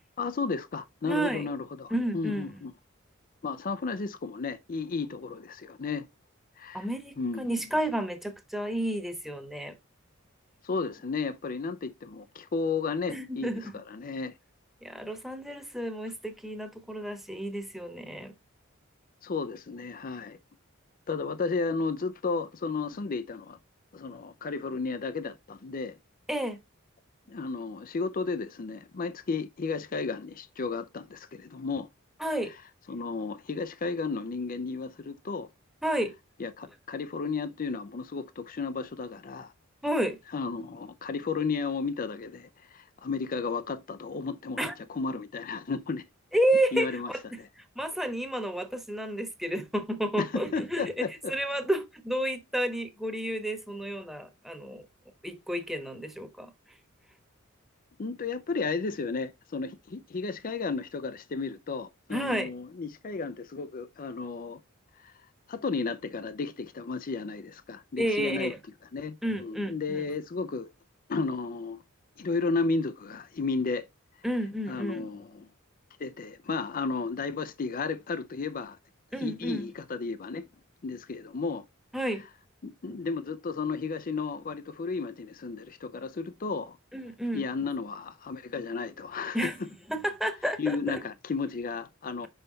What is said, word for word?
あ、そうですか。なるほど、なはい。るほど。うんうんうんうん。うん。まあ、サンフランシスコもね、いい、いいところですよね。アメリカ、うん。西海岸めちゃくちゃいいですよね。そうですね。やっぱりなんといっても気候がね、いいですからね。いや、ロサンゼルスも素敵なところだし、いいですよね。そうですね。はい。ただ私、あの、ずっと、その、住んでいたのは、その、カリフォルニアだけだったんで、ええ、あの、仕事でですね、毎月東海岸に出張があったんですけれども、はい、その、東海岸の人間に言わせると、はい、いや、カカリフォルニアっていうのはものすごく特殊な場所だから、はい。あの、カリフォルニアを見ただけで、アメリカが分かったと思ってもらっちゃ困るみたいなのをね、え言われましたね。まさに今の私なんですけれどもえ、それはど、どういったりご理由でそのような、あの、一個意見なんでしょうか。本当やっぱりあれですよね、そのひ東海岸の人からしてみると、あはい。の西海岸ってすごくあの後になってからできてきた街じゃないですか、え歴史がないっえ、ていうかね。ええ、うんううん、んうんですごくあのいろいろな民族が移民でうんうあんうんの来てて、まあ、あのダイバーシティがある、あるといえばういい、いい言いん方で言えばね、ですけれども、うんはいでもずっとその東の割と古い町に住んでる人からすると、うんうんいや、あんなのはアメリカじゃないというなんか気持ちがあの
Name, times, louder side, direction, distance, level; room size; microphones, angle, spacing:
voice 1, 0.2-2.7 3.4-6.1 6.6-6.9 7.2-7.5 10.6-14.3 19.2-20.4 21.1-23.6 23.9-26.0 27.3-31.9 32.9-35.5 36.4-39.5 40.3-46.1 46.7-47.1 47.4-47.5 50.2-51.3 58.0-64.6 65.0-65.1 65.5-68.5 68.9-70.7 71.1-71.8 72.2-73.9 74.7-75.5 76.0-78.8 79.2-80.5 80.8-81.7 82.6-86.8 87.3-89.5 90.6-92.3, left 4 dB, 45° left, 0.5 m, -33 dB
voice 2, 1.0-1.5 1.9-2.6 6.7-9.8 13.1-13.7 14.8-18.3 26.3-26.6 32.2-32.5 35.8-36.1 39.8-40.2 44.6-44.8 46.3-47.2 47.6-54.8 55.2-56.8 62.1-62.5 68.0-68.6 69.2-70.0 74.2-75.1 79.1-79.8 81.9-82.2 82.9-83.0 86.9-87.4 89.3-89.6 89.9-91.0, right 1 dB, ahead, 1.1 m, -31 dB
5.6 x 5.5 x 3.9 m
head